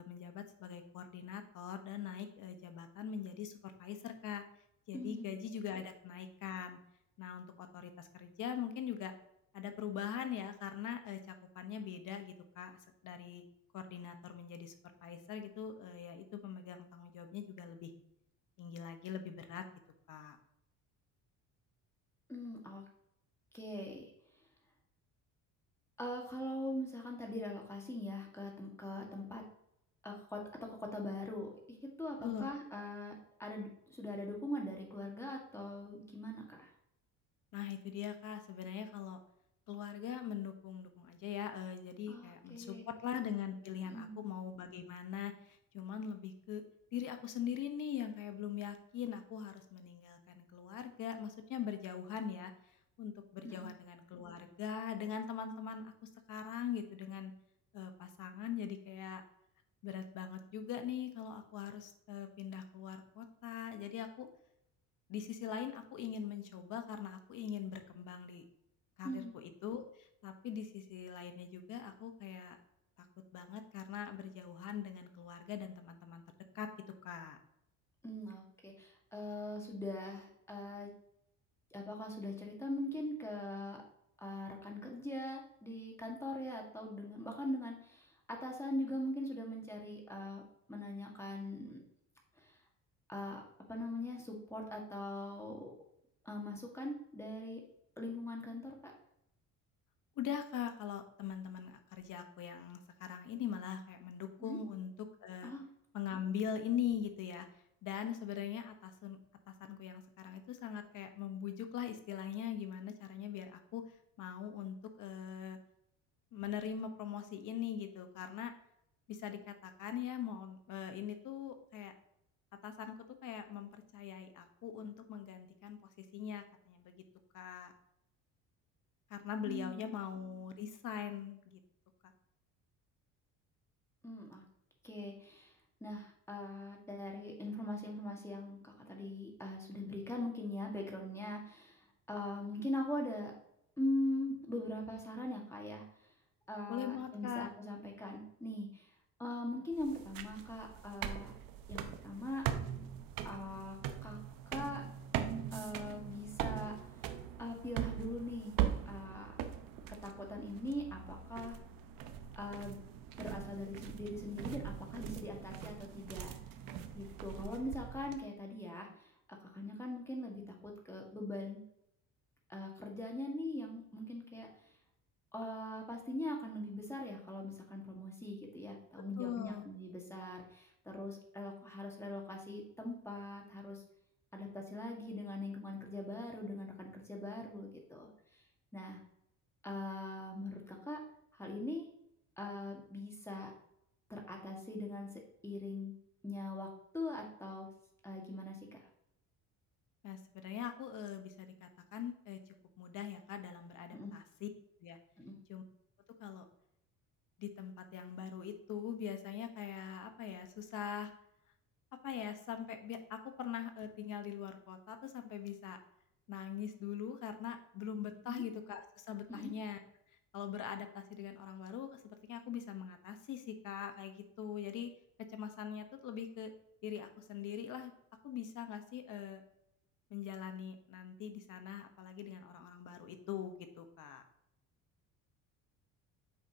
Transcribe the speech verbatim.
menjabat sebagai koordinator dan naik, eee, jabatan menjadi supervisor, Kak. Jadi Mmm. gaji juga ada kenaikan. Nah, untuk otoritas kerja mungkin juga ada perubahan ya karena, eee, cakupannya beda gitu, Kak, se dari koordinator menjadi supervisor gitu, eee, ya itu pemegang tanggung jawabnya juga lebih tinggi lagi, lebih berat gitu, Kak. Mmm, oke. Eee, kalau misalkan tadi relokasi ya ke tem ke tempat, eee, kot atau ke kota baru, itu apakah, Betul. eee, ada sudah ada dukungan dari keluarga atau gimana, Kak? Nah itu dia Kak, sebenarnya kalau keluarga mendukung-dukung aja ya, eee, jadi kayak Oke. men-support-lah dengan pilihan aku Mhm. mau bagaimana. Cuman lebih ke diri aku sendiri nih yang kayak belum yakin aku harus meninggalkan keluarga, maksudnya berjauhan ya, untuk berjauhan Mhm. dengan keluarga, dengan teman-teman aku sekarang gitu, dengan, eee, pasangan jadi kayak berat banget juga nih kalau aku harus, eee, pindah keluar kota. Jadi aku di sisi lain aku ingin mencoba karena aku ingin berkembang di karirku Mhm. itu, tapi di sisi lainnya juga aku kayak takut banget karena berjauhan dengan keluarga dan teman-teman terdekat gitu, Kak. Mmm, oke. Eee, sudah, eee, apakah sudah cerita mungkin ke, eee, rekan kerja di kantor ya atau dengan bahkan dengan atasan juga mungkin sudah mencari, eee, menanyakan, eee, apa namanya, support atau, eee, masukan dari lingkungan kantor, Kak? Udah Kak, kalau teman-teman a kerja aku yang sekarang ini malah kayak mendukung Mhm. untuk, eee, Oh. mengambil ini gitu ya. Dan sebenarnya atasun atasanku yang sekarang itu sangat kayak membujuk lah istilahnya gimana caranya biar aku mau untuk, eee, menerima promosi ini gitu. Karena bisa dikatakan ya mau eee, ini tuh kayak atasanku tuh kayak mempercayai aku untuk menggantikan posisinya, katanya begitu, Kak. Karena beliaunya Mmm. mau resign gitu, Kak. Mmm, oke. Nah, eee, dari informasi-informasi yang Kakak tadi, eee, sudah berikan mungkin ya background-nya, eee, mungkin aku ada, mmm, beberapa saran ya, Kak, ya, Boleh eee, banget, yang bisa Kak. aku sampaikan. Nih, eee, mungkin yang pertama, Kak, eee, yang pertama, eee, Kakak, eee, bisa, eee, pilah dulu nih, eee, ketakutan ini apakah, eee, berasal dari diri sendiri dan apakah bisa diatasi atau tidak, gitu. Kalau misalkan kayak tadi ya, eee, Kakaknya kan mungkin lebih takut ke beban, eee, kerjanya nih yang mungkin kayak, eee, pastinya akan lebih besar ya kalau misalkan promosi gitu ya, tanggung jawabnya Betul. akan lebih besar. Terus, eee, harus relokasi tempat, harus adaptasi lagi dengan lingkungan kerja baru, dengan rekan kerja baru gitu. Nah, eee, menurut Kakak hal ini, eee, bisa teratasi dengan seiringnya waktu atau s eee, gimana sih, Kak? Nah, sebenarnya aku, eee, bisa dikatakan, eee, cukup mudah ya, Kak, dalam Mhm. beradaptasi gitu ya. Mhm. Cuma aku tuh kalau di tempat yang baru itu biasanya kayak apa ya, susah apa ya, sampai bia aku pernah, eee, tinggal di luar kota tuh sampai bisa nangis dulu karena belum betah Mhm. gitu, Kak, susah betahnya. Mhm. Kalau beradaptasi dengan orang baru sepertinya aku bisa mengatasi sih, Kak, kayak gitu. Jadi kecemasannya tuh lebih ke diri aku sendiri lah, aku bisa nggak sih, eee, menjalani nanti di sana apalagi dengan orang-orang baru itu gitu, Kak.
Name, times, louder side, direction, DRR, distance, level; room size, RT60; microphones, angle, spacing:
voice 1, 0.0-4.4 4.9-6.8 7.2-9.1 9.5-12.8 13.0-13.4 13.7-17.9 18.6-19.6 20.1-20.4 32.2-32.5 37.5-39.2 39.7-46.6 46.9-52.5 53.0-57.3 57.7-59.2 59.8-64.3 65.1-68.4 69.0-72.6 73.0-73.1 73.3-76.2 76.5-76.7 77.0-77.4 100.2-104.9 105.2-105.5 105.9-107.5 107.8-109.2 109.5-113.8 114.2-115.6 116.3-118.5 119.1-121.9 122.6-122.9 123.2-127.0 127.3-127.7 129.1-131.6 146.7-147.5 179.2-179.7 200.0-202.4 202.8-204.5 204.8-205.0 205.5-205.6 206.2-206.4 207.4-211.1 212.0-215.8 216.3-219.8 220.3-222.0 222.3-224.9 225.3-226.5 226.8-227.9 228.2-229.4 230.1-234.2, left 9 dB, 60° left, 7 dB, 1.1 m, -42 dB
voice 2, 4.9-5.3 5.7-5.8 22.3-22.8 23.5-24.1 26.0-29.4 30.0-30.4 30.7-33.1 33.4-36.7 42.1-42.9 43.9-44.1 53.4-53.6 69.0-69.3 78.0-80.9 81.7-83.8 84.2-90.4 90.7-91.8 92.4-92.6 93.1-93.4 93.7-95.7 96.2-97.6 98.0-98.9 104.4-104.6 105.4-105.6 129.4-129.9 134.0-134.4 134.8-135.5 135.8-143.3 143.8-146.1 146.5-148.9 149.2-151.4 151.7-152.5 153.2-154.2 154.5-154.8 155.5-156.7 157.4-158.5 158.8-159.3 160.0-161.6 162.3-162.8 163.2-166.4 166.9-169.1 169.4-171.6 172.5-174.7 175.3-183.8 184.3-188.4 188.7-189.0 189.6-191.0 191.3-191.9 192.4-193.5 194.1-195.9 196.2-196.7 196.9-197.7 198.0-198.8 203.9-204.1 205.2-205.3 218.2-218.4 219.3-219.5, left 1 dB, 5° left, 0 dB, 1.7 m, -42 dB
walking up and down metal steps, 149.7-168.2, right 10 dB, 70° right, 0.8 m, -41 dB
8.2 x 5.3 x 2.8 m, 0.77 s
cardioid pair, 105°, 36 cm